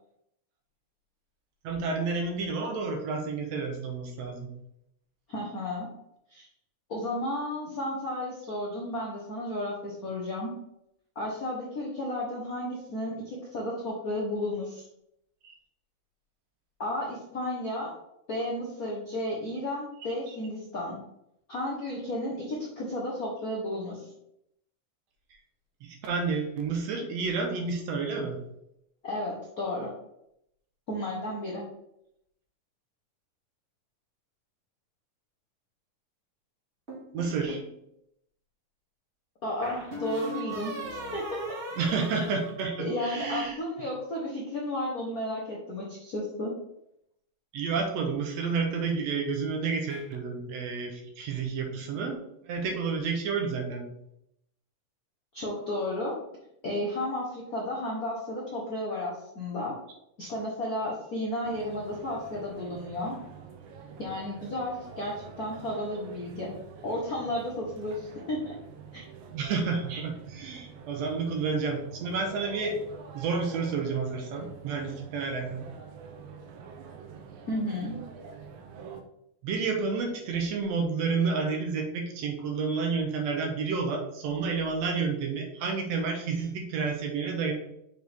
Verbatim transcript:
Tam tarihinden emin değilim ama doğru. Fransa İngiltere arasında olması lazım. Hı hı. O zaman sen tarih sordun, ben de sana coğrafya soracağım. Aşağıdaki ülkelerden hangisinin iki kıtada toprağı bulunur? A. İspanya, B. Mısır, C. İran, D. Hindistan. Hangi ülkenin iki t- kıtada toprağı bulunur? İspanya, Mısır, İran, Hindistan öyle mi? Evet, doğru. Bunlardan biri. Mısır. Aa, doğru bildin. Yani attın mı yoksa bir fikrin var mı, onu merak ettim açıkçası. Yo, atmadım. Mısır'ın haritada e, gözümün önüne getirdim e, fiziki yapısını. E, tek olabilecek şey oydu zaten. Çok doğru. Ee, hem Afrika'da hem de Asya'da toprağı var aslında. İşte mesela Sina Yarımadası Asya'da bulunuyor. Yani güzel, gerçekten havalı bir bilgi. Ortamlarda satılır. O zaman bunu kullanacağım. Şimdi ben sana bir zor bir soru soracağım hazırsan. Mühendislikten alakalı. Hı hı. Bir yapının titreşim modlarını analiz etmek için kullanılan yöntemlerden biri olan sonlu elemanlar yöntemi hangi temel fizik prensibine dayanır?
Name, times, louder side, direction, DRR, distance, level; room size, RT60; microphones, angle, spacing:
voice 1, 1.6-4.5 15.4-15.5 25.8-28.4 37.1-37.6 41.8-43.6 47.5-52.2 52.5-53.9 69.3-72.7 73.1-75.7 79.4-87.5, right 4 dB, 70° right, 3 dB, 2.0 m, -30 dB
voice 2, 5.3-5.9 6.3-6.5 6.9-10.5 11.1-14.8 16.8-17.9 18.3-21.0 21.5-24.1 29.0-29.9 30.9-31.7 39.4-41.6 42.8-46.5 55.3-56.2 56.6-59.8 60.2-63.2 64.0-66.5 66.8-68.5 68.9-69.0 77.5-78.0, left 1 dB, 60° left, -4 dB, 0.9 m, -33 dB
sound 1, 36.9-37.7 39.6-43.2, right 1 dB, 25° right, 2.1 m, -39 dB
sound 2, 61.4-79.0, right 6 dB, 90° right, 2.2 m, -46 dB
6.2 x 4.6 x 3.5 m, 0.79 s
omnidirectional pair, 3.3 m